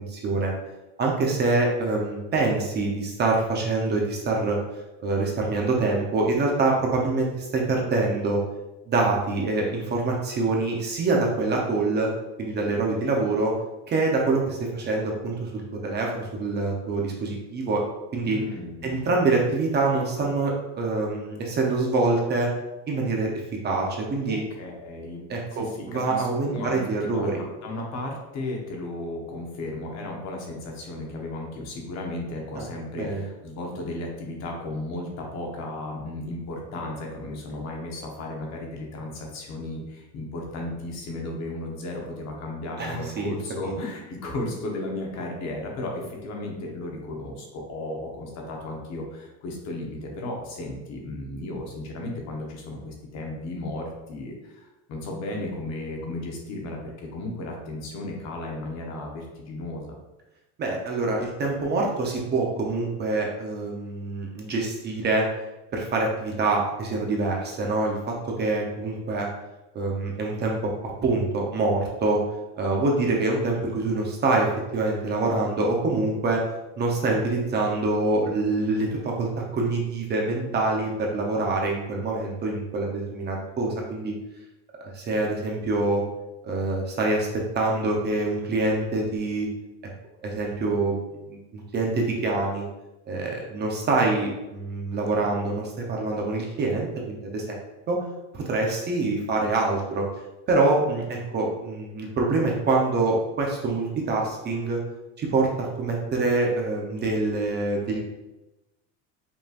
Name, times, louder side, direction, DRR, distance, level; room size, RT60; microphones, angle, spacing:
voice 1, 0.1-0.5 1.0-4.6 5.0-8.4 8.9-12.1 12.4-13.5 13.9-17.8 18.1-18.4 18.8-22.5 22.9-23.3 23.6-24.4 25.3-27.4 32.6-32.7 33.0-33.2 42.8-43.4 60.6-65.3 65.7-69.3 69.7-70.7 71.0-72.2 72.6-76.4 76.8-84.1 84.8-86.0 86.4-89.5 90.2-92.6 93.1-97.6 97.9-98.0 98.3-100.1 100.5-104.8 105.2-108.0, right 3 dB, 30° right, -1 dB, 0.7 m, -25 dB
voice 2, 18.2-19.1 24.3-59.9, left 2 dB, 50° left, 0 dB, 1.1 m, -34 dB
5.3 x 3.0 x 2.5 m, 0.99 s
cardioid pair, 145°, 36 cm